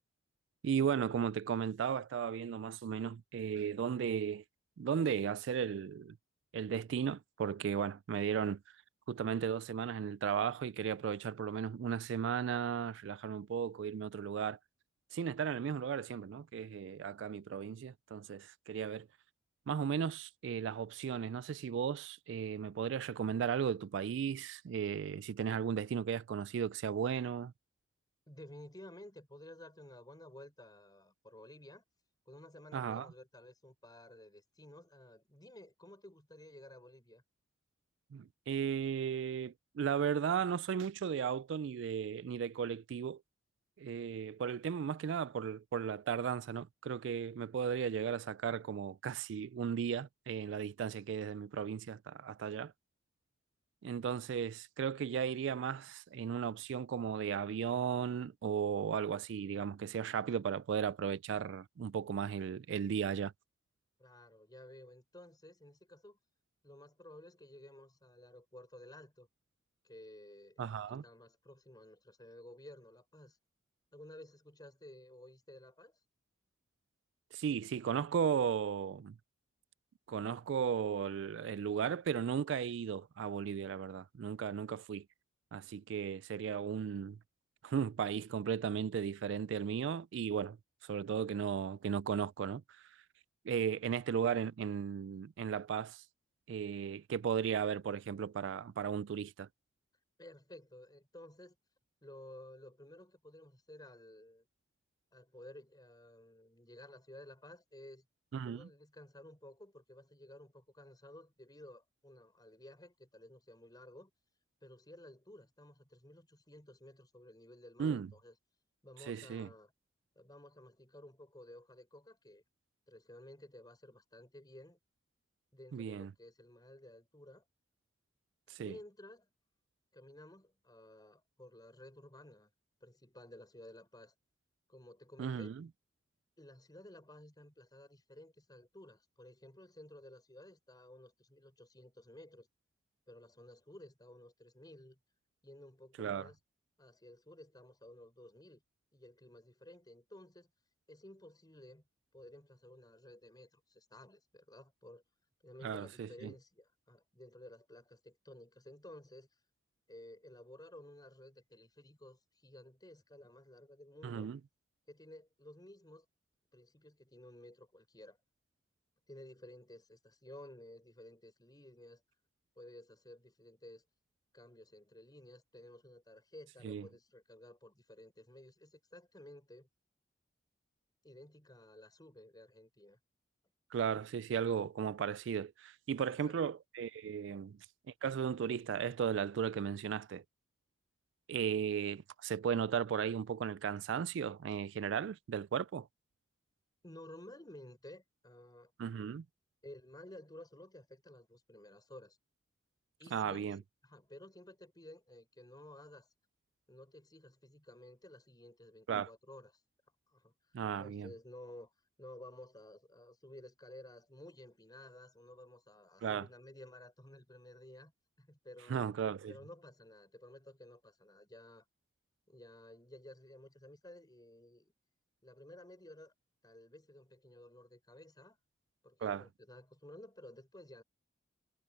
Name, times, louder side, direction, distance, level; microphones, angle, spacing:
voice 1, 0.6-4.4 4.8-6.2 6.5-8.6 9.1-14.6 15.1-19.1 19.7-27.5 32.7-33.1 38.1-43.2 43.8-52.7 53.8-63.3 70.6-71.0 77.3-79.2 80.1-85.1 85.5-87.2 87.6-90.6 90.8-92.6 93.5-96.0 96.5-99.5 108.3-108.7 117.8-118.1 119.1-119.5 125.7-126.1 128.5-128.7 135.2-135.7 146.0-146.3 155.6-156.3 164.0-164.4 176.6-176.8 183.7-187.5 188.0-190.2 191.3-195.9 198.8-199.2 203.1-203.6 208.9-209.1 210.5-211.1 216.0-216.3 218.7-219.3 229.0-229.2, right 7 dB, 70° right, 0.3 m, -35 dB
voice 2, 28.3-31.8 32.3-37.2 64.0-66.2 66.6-69.3 69.8-73.4 73.9-76.0 100.2-101.6 102.0-104.5 105.1-108.1 108.3-114.1 114.6-118.3 118.8-119.7 120.2-122.4 122.9-124.8 125.5-127.4 128.6-129.3 129.9-132.5 132.8-134.1 134.7-135.5 136.4-142.5 143.1-145.0 145.4-146.4 146.8-148.6 148.9-150.5 150.9-151.9 152.1-155.0 155.4-159.3 159.9-164.3 164.9-166.1 166.5-168.2 169.1-172.0 172.6-173.8 174.3-179.7 181.0-183.0 186.1-186.3 187.3-187.4 196.8-198.7 199.6-202.2 203.0-206.1 206.7-209.5 210.1-211.7 212.0-217.9 218.2-218.8 219.3-221.7 222.3-224.7 225.2-226.1 226.4-228.4 228.8-230.8, left 1 dB, 20° left, 6.2 m, -54 dB
head